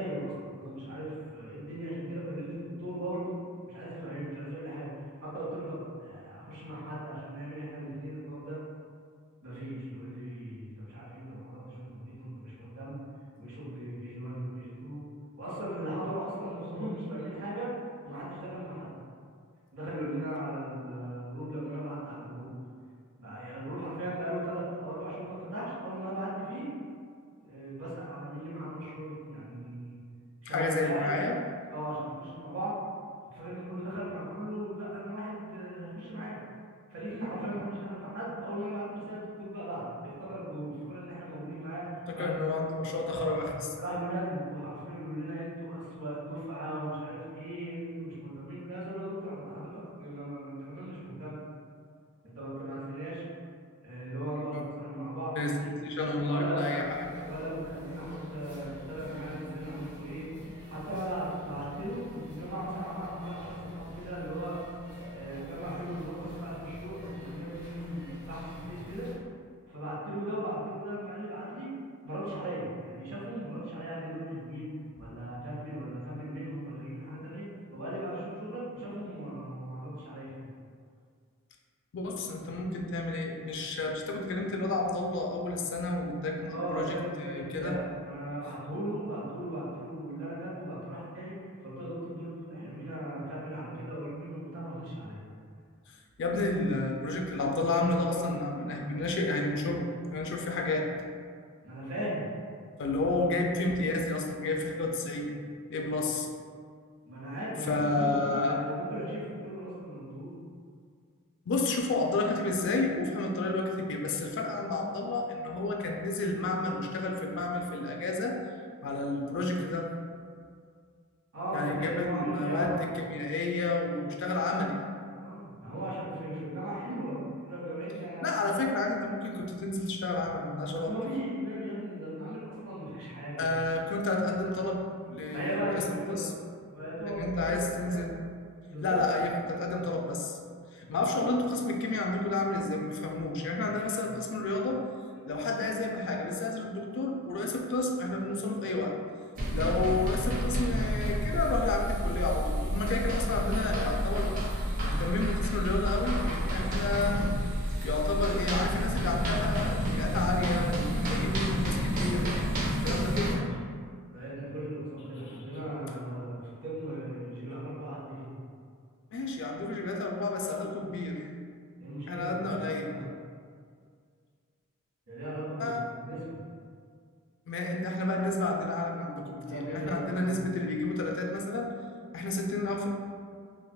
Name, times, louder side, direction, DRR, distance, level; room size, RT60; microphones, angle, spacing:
voice 1, 0.0-3.4 3.6-4.9 5.2-8.6 9.4-13.0 13.4-15.0 15.4-17.7 18.0-18.9 19.7-22.5 23.2-26.7 27.4-30.0 30.4-31.1 31.7-32.7 33.3-36.4 36.9-42.5 43.1-43.4 43.8-51.4 52.2-53.2 53.8-55.7 56.3-57.0 57.2-60.3 60.7-64.6 65.1-69.1 69.7-71.7 72.0-74.7 75.0-77.5 77.7-80.4 86.5-91.3 91.6-95.2 101.6-102.3 103.2-103.3 107.0-110.4 121.3-122.8 125.2-128.4 130.7-133.6 135.3-136.3 136.7-138.0 138.6-139.0 164.1-168.3 171.8-173.1 175.1-176.4 179.4-180.5, right 1 dB, 75° right, -8 dB, 1.1 m, -38 dB
voice 2, 30.5-31.4 42.1-43.7 54.5-54.6 55.4-55.6 55.8-57.1 81.9-87.8 95.9-100.9 102.8-105.4 105.7-106.3 107.7-108.6 111.5-118.4 118.8-119.9 121.5-124.8 128.2-130.9 133.4-136.3 137.1-138.2 138.8-140.4 140.7-144.8 145.3-148.9 149.5-154.4 154.8-157.2 157.8-162.3 162.7-163.6 165.3-165.6 169.1-171.3 172.1-173.0 175.6-175.8 177.5-181.7 182.1-182.9, left 2 dB, 55° left, 1 dB, 0.3 m, -31 dB
sound 1, 56.8-69.2, left 2 dB, 20° right, 1.2 m, -44 dB
sound 2, 149.4-163.4, equal, 40° right, 0.4 m, -30 dB
3.4 x 2.3 x 2.2 m, 2.1 s
head